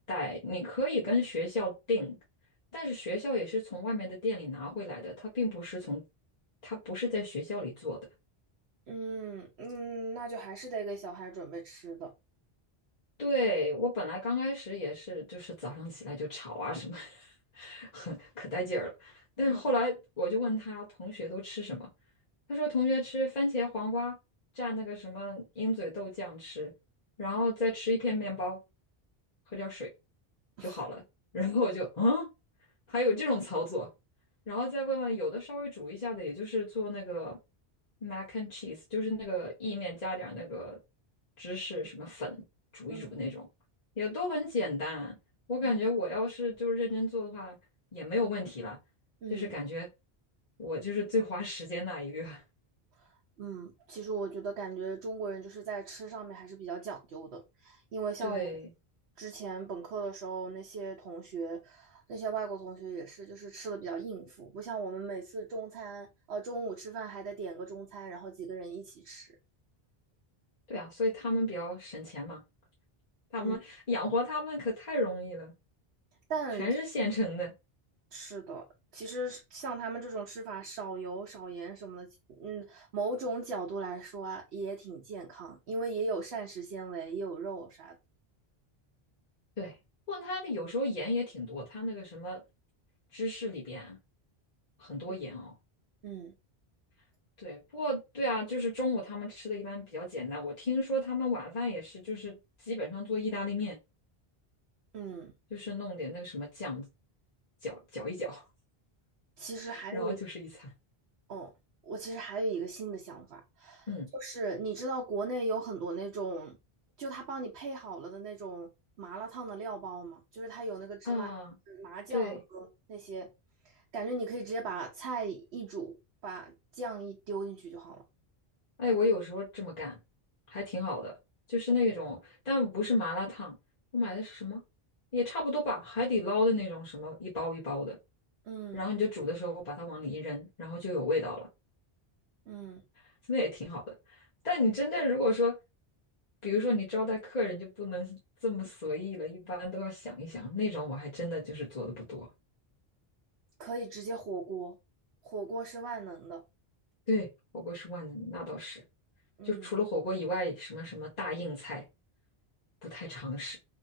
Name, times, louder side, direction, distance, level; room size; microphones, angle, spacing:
voice 1, 0.1-2.2 2.7-6.0 6.6-8.0 13.2-21.9 22.5-24.1 24.5-26.7 27.2-28.6 29.5-29.9 30.6-31.0 31.3-32.3 32.9-33.9 34.5-37.4 38.0-40.8 41.4-42.4 42.7-43.5 44.0-45.2 45.5-47.6 47.9-48.8 49.3-49.9 50.6-52.4 58.2-58.7 70.7-72.4 73.3-75.5 76.6-77.5 89.6-89.7 90.1-92.4 93.1-94.0 94.8-95.5 97.4-102.3 102.6-103.8 105.5-106.8 107.6-108.4 109.7-110.5 113.9-114.1 121.1-121.5 122.1-122.4 128.8-130.0 130.5-131.1 131.5-133.5 133.9-134.6 135.1-138.0 138.7-141.5 143.3-143.8 144.4-145.6 146.4-152.3 157.1-157.3 157.5-158.8 159.4-161.8 162.8-163.6, left 2 dB, 45° left, 1.0 m, -33 dB
voice 2, 8.9-12.1 19.5-19.6 30.6-30.8 42.9-43.2 45.6-45.7 49.2-49.5 53.0-53.1 53.4-58.5 59.2-69.3 73.4-73.6 76.3-76.7 78.1-78.6 78.9-88.0 96.0-96.3 104.9-105.3 109.4-110.2 111.3-111.5 111.9-113.9 114.1-116.6 117.0-118.7 119.0-121.3 121.7-123.3 123.6-125.9 126.2-128.0 138.4-138.9 142.5-142.8 153.6-154.8 155.2-156.4 159.4-159.7, right 3 dB, 80° right, 0.9 m, -38 dB
2.8 x 2.7 x 2.6 m
omnidirectional pair, 1.1 m